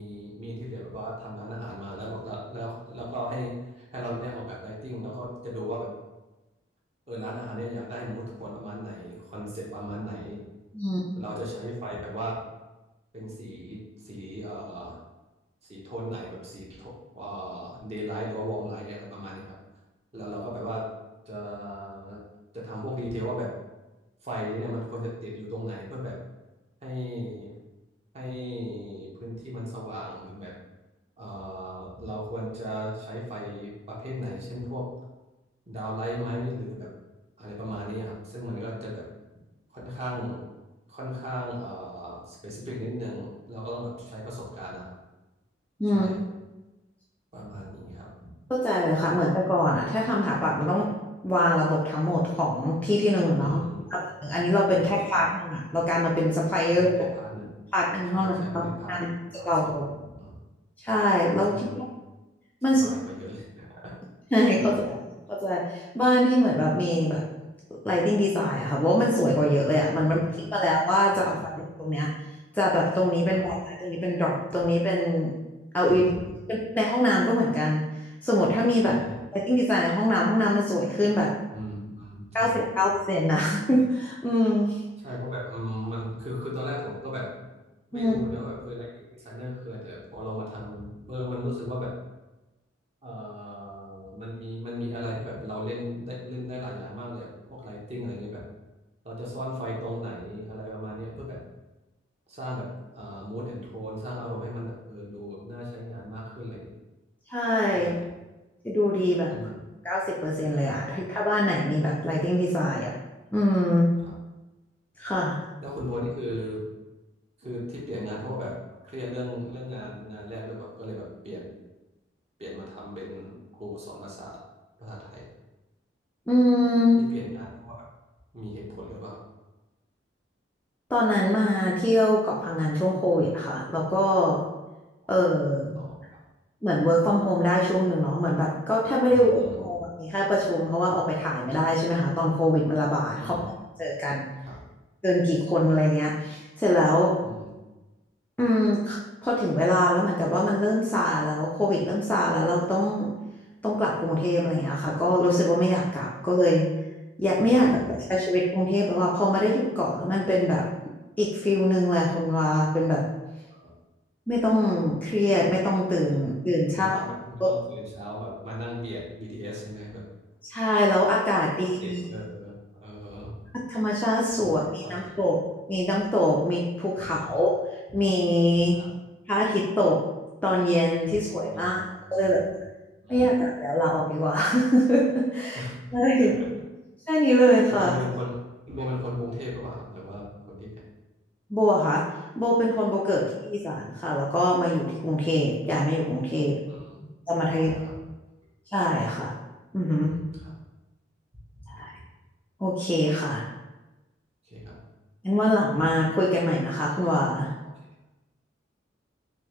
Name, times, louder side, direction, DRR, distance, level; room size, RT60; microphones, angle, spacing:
voice 1, 0.0-5.9 7.1-10.4 11.2-12.4 13.1-15.0 15.7-19.5 20.1-20.8 21.3-22.2 22.5-23.5 24.2-26.2 26.8-27.5 28.1-30.5 31.2-34.9 35.7-36.9 37.4-39.0 39.7-40.4 40.9-44.9 45.9-46.2 47.3-48.3 53.4-53.8 54.8-55.2 56.6-57.5 58.1-59.1 59.3-60.4 61.5-61.8 62.8-63.9 64.5-64.9 70.0-70.3 71.1-71.5 73.3-73.4 75.8-76.3 78.8-79.1 81.5-82.6 85.0-87.3 87.9-91.9 93.0-98.4 99.0-101.4 102.3-102.7 102.9-106.7 107.7-107.9 109.3-109.6 114.0-114.1 115.6-116.6 117.4-118.5 118.8-121.6 122.4-124.4 124.8-125.2 127.0-127.8 128.3-129.2 135.7-136.2 139.1-139.6 143.1-143.5 144.4-144.6 147.2-147.5 157.5-157.9 163.5-163.7 166.7-170.0 171.8-172.5 172.8-173.3 174.4-175.2 177.2-177.3 178.7-178.9 181.5-181.8 182.1-182.5 183.0-183.3 185.6-186.5 187.8-188.4 188.7-190.7 193.1-193.2 196.7-197.0 197.5-198.0 200.0-200.6 201.6-201.8 204.4-204.8, equal, 35° right, -4 dB, 0.9 m, -36 dB
voice 2, 45.8-46.1 48.5-50.9 51.2-53.6 53.9-56.9 57.7-59.1 59.5-59.8 60.8-61.8 62.6-62.8 64.3-65.0 65.3-67.2 67.8-70.2 70.5-71.5 71.8-72.1 72.5-75.3 75.7-76.1 76.5-77.8 78.2-79.0 79.3-81.3 82.3-84.8 87.9-88.1 107.3-107.9 108.6-109.3 109.8-112.9 113.3-113.9 115.0-115.4 126.3-127.0 130.9-134.4 135.1-135.8 136.6-143.4 143.8-144.2 145.0-147.1 148.4-153.1 153.6-156.7 157.2-157.8 158.1-160.6 161.2-163.0 164.3-167.0 167.4-167.5 170.5-172.0 173.7-175.4 175.7-177.5 177.9-178.8 179.3-180.0 180.4-181.8 182.1-182.4 183.1-185.7 185.9-186.3 187.1-187.9 191.5-192.0 192.4-196.6 197.3-197.7 198.7-199.3 199.7-200.1 201.7-201.9 202.6-203.4 205.2-207.5, left 1 dB, 10° left, -5 dB, 0.4 m, -23 dB
3.7 x 2.7 x 3.0 m, 1.0 s
head